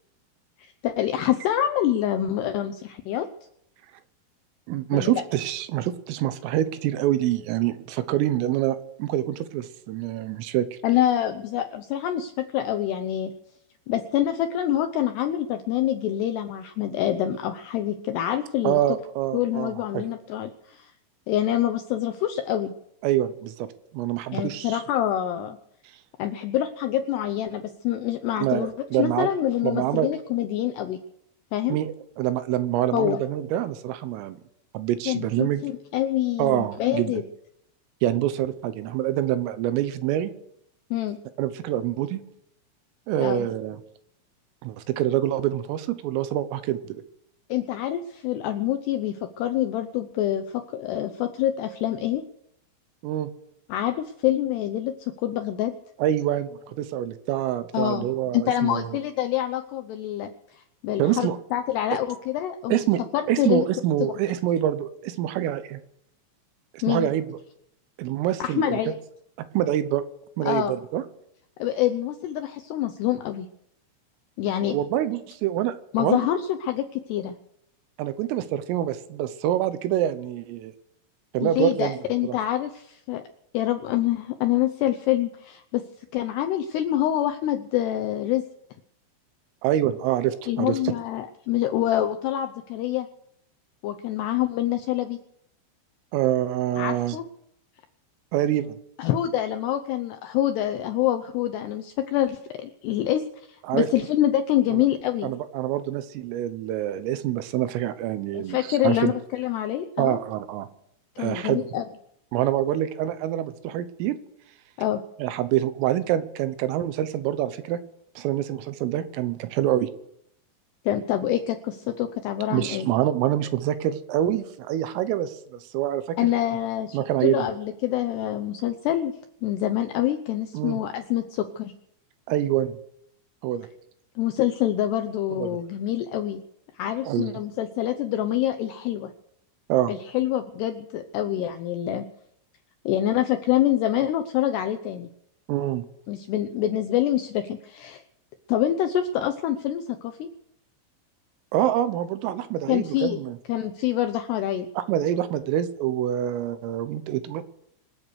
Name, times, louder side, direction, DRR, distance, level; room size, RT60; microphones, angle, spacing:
voice 1, 0.6-3.3 4.9-5.2 10.8-13.3 13.9-19.0 19.3-20.9 21.3-22.7 24.3-25.6 26.2-28.7 29.0-31.0 31.5-31.8 32.9-33.2 35.1-37.2 40.9-41.2 43.2-43.5 47.5-52.2 53.7-55.7 57.7-58.1 58.3-62.8 63.1-63.7 64.0-64.1 66.8-67.1 68.4-69.0 70.5-70.7 71.6-73.5 74.4-74.8 75.9-77.4 81.4-83.2 83.5-85.8 86.1-88.4 90.5-93.1 93.8-95.2 96.8-97.3 99.0-103.2 103.5-105.3 108.3-110.2 111.2-111.8 114.8-115.0 120.9-122.9 126.2-129.1 129.4-131.7 134.2-136.4 136.8-139.1 139.9-142.1 142.9-145.1 146.1-148.0 148.5-150.3 152.7-153.2 153.5-154.7, left 12 dB, 80° left, 7 dB, 2.4 m, -26 dB
voice 2, 4.7-10.8 18.7-20.1 23.0-24.8 28.4-29.3 29.6-30.1 31.7-34.4 34.7-35.6 36.4-37.1 38.0-40.3 41.4-42.2 43.1-43.8 44.6-47.0 53.0-53.3 56.0-59.0 61.0-61.4 62.7-63.0 63.3-65.8 66.7-67.4 68.0-68.8 69.5-70.0 70.4-71.0 74.7-76.2 78.0-80.7 81.3-82.4 89.6-90.9 96.1-97.2 98.3-98.8 103.7-103.9 104.7-104.9 105.2-109.1 110.0-110.7 111.2-111.6 112.3-114.2 115.2-117.8 118.2-119.9 122.5-126.3 126.9-127.4 130.5-130.8 132.3-132.8 133.4-133.7 135.3-135.6 137.1-137.3 139.7-139.9 145.5-145.9 151.5-153.4 154.8-157.4, right 12 dB, 85° right, 12 dB, 3.7 m, -26 dB
26.0 x 8.6 x 6.5 m, 0.74 s
omnidirectional pair, 5.8 m